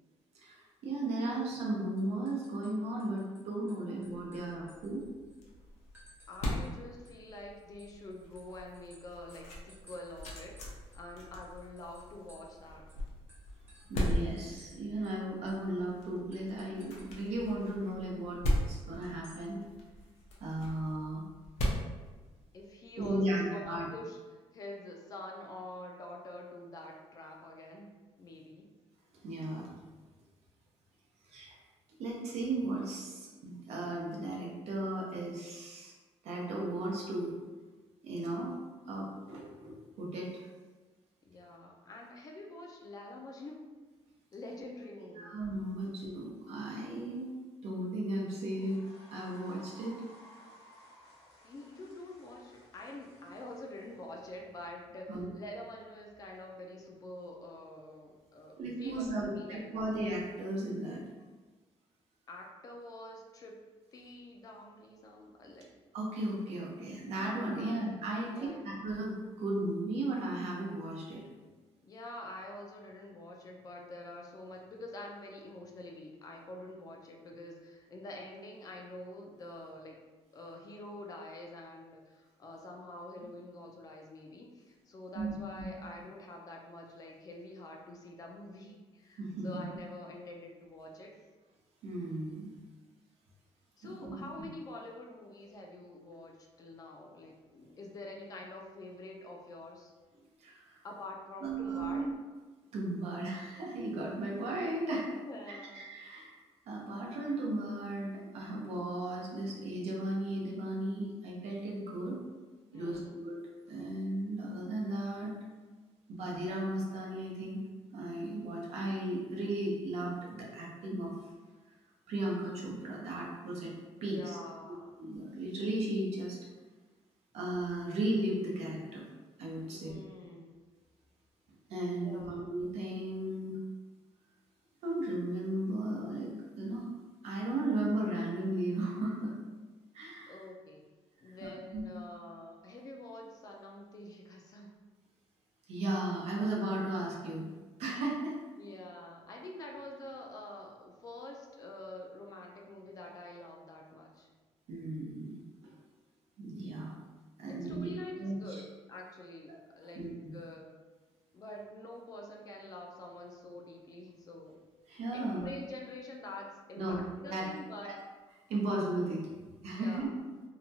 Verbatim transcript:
Yeah, there are some rumors going on, but don't know like what they are up to. I just feel like they should go and make a like sequel of it, and I would love to watch that. Yes, even I, w- I would love to. Like, I really want to know like what's gonna happen. Uh, If he in the also other gonna part. push his son or daughter to that trap again, maybe. Yeah. Let's see what's uh, the director is. Director wants to, you know, uh, put it. Yeah. And have you watched Laila Majnu? Legendary movie. Uh, Majnu. I don't think I've seen it. I've watched it. You you don't watch I n- I also didn't watch it, but uh, Um, Laila Majnu is kind of very super uh, uh, like who's famous the movie like right who are now. the actors in that? Actor was Tripti Damli some uh, like Okay, okay, okay. That one. Yeah, yeah, I think yeah. that was a good movie, but I haven't watched it. Yeah, I also didn't watch it, but there are so much because I'm very emotionally weak. I couldn't watch it because in the ending, I know the like uh, hero dies and uh, somehow heroine also dies maybe. So that's why I don't have that much like healthy heart to see the movie. So I never intended to watch it. Hmm. So how Okay. many Bollywood movies have you watched till now? Like, is there any kind of favorite of yours apart from Tulwad? Uh, Tumbad. You got my point. Yeah. Apart from Tumbad, I have watched this Ye Jawani Ye Diwani. I felt it good. It was Hmm. good. And other than that, Bajirao Mastani, I think I watched. I really loved the acting of Priyanka Chopra. That was at peaks. Yeah. Literally, she just uh, relived the character, I would say. Hmm. And one more thing, I don't remember, like, you know, I don't remember randomly, you know. Okay. Then, uh, have you watched Sanam Teri Kasam? Yeah, I was about to ask you. Yeah, I think that was the uh, first uh, romantic movie that I loved that much. Hmm, yeah. Its And storyline is good, which, actually. Like, uh, but no person can love someone so deeply. So, in yeah, today's generation, that's no, impractical that's thing, but impossible thing. yeah.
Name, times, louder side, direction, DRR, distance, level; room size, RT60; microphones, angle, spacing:
voice 1, 0.3-5.0 13.9-19.6 20.4-21.2 23.0-23.9 29.2-29.7 31.2-31.5 32.0-35.9 36.2-37.3 38.0-38.6 38.9-40.5 45.2-47.3 47.6-48.8 49.1-50.0 55.1-55.2 58.6-61.0 65.9-71.2 85.1-85.6 89.2-89.6 91.8-92.5 93.8-94.5 100.4-100.8 101.4-102.2 102.7-105.1 105.7-106.4 106.7-112.2 112.7-113.4 113.7-115.3 116.1-117.6 117.9-121.1 122.1-123.7 124.0-124.4 124.7-126.4 127.3-129.0 129.4-129.9 131.7-133.6 134.8-136.9 137.2-139.3 139.9-140.4 141.4-141.8 145.7-147.5 147.8-148.4 154.7-155.7 156.4-157.0 157.4-157.9 158.2-158.6 159.5-159.6 160.0-160.3 164.9-165.5 166.8-167.0 167.3-167.5 167.8-167.9 168.5-169.3 169.6-170.1, right 1 dB, 85° right, -3 dB, 0.7 m, -36 dB
sound 1, 2.0-3.4 3.7-5.4 5.9-6.7 7.0-12.6 12.9-13.0 13.3-14.8 15.0-15.1 15.5-15.6 16.3-17.1 19.0-19.4, equal, 20° right, 0.7 m, -60 dB
sound 2, 4.2-22.9, equal, 90° left, 0.6 m, -39 dB
voice 2, 6.3-12.8 22.5-28.7 41.2-43.6 44.3-45.3 51.4-59.9 62.3-63.6 63.9-65.7 67.5-67.8 68.3-68.7 71.8-80.0 80.3-91.2 93.8-99.9 100.8-102.1 105.2-105.9 112.7-113.2 124.0-125.0 129.7-130.6 132.0-132.4 140.3-140.8 141.2-144.7 148.6-154.3 157.5-160.1 160.3-160.8 161.3-164.6 165.1-168.0 169.7-170.1, left 1 dB, 35° left, 1 dB, 0.4 m, -47 dB
sound 3, 48.3-54.6, equal, 70° left, 1.2 m, -58 dB
2.8 x 2.2 x 2.7 m, 1.3 s
cardioid pair, 170°, 11 cm